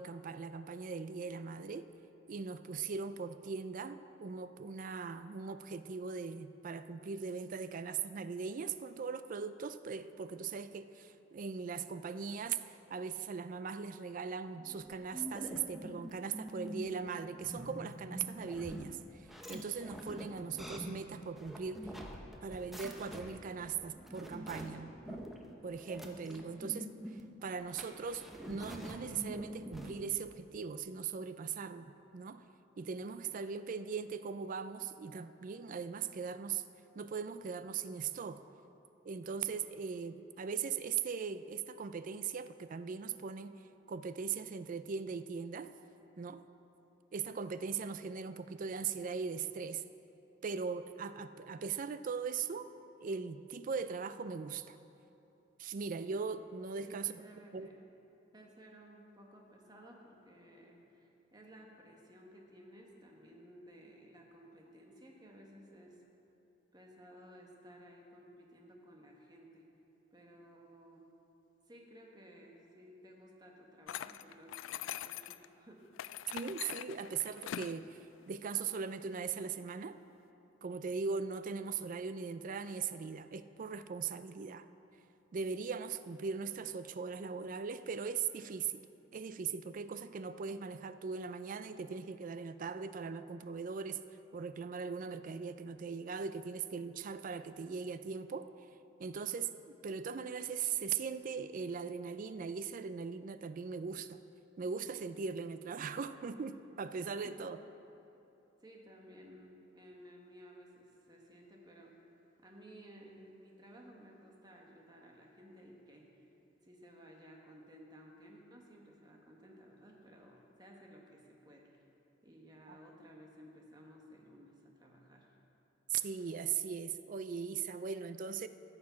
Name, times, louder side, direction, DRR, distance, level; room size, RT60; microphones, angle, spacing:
voice 1, 0.0-1.9 2.3-19.0 19.5-21.9 22.4-25.2 25.6-32.4 32.8-36.6 36.9-38.4 39.0-43.5 43.9-45.7 46.2-46.4 47.1-49.8 50.4-52.7 53.0-54.8 55.6-57.2 57.5-57.7 76.3-78.0 78.3-79.9 80.6-84.7 85.3-88.9 89.1-94.0 94.3-98.5 99.0-104.2 104.6-107.6 122.7-122.8 125.9-128.5, right 6 dB, 45° right, 12 dB, 0.4 m, -39 dB
sound 1, 14.6-29.9, equal, ahead, 0.8 m, -46 dB
voice 2, 56.8-57.7 58.3-66.0 66.7-69.6 70.1-71.1 71.7-75.9 107.2-107.5 108.6-112.0 112.4-116.1 116.6-121.8 122.2-125.3, equal, 20° right, -1 dB, 1.3 m, -56 dB
sound 2, 73.9-75.5 76.0-77.8, left 11 dB, 90° left, 0.3 m, -43 dB
14.0 x 6.6 x 5.7 m, 2.9 s
head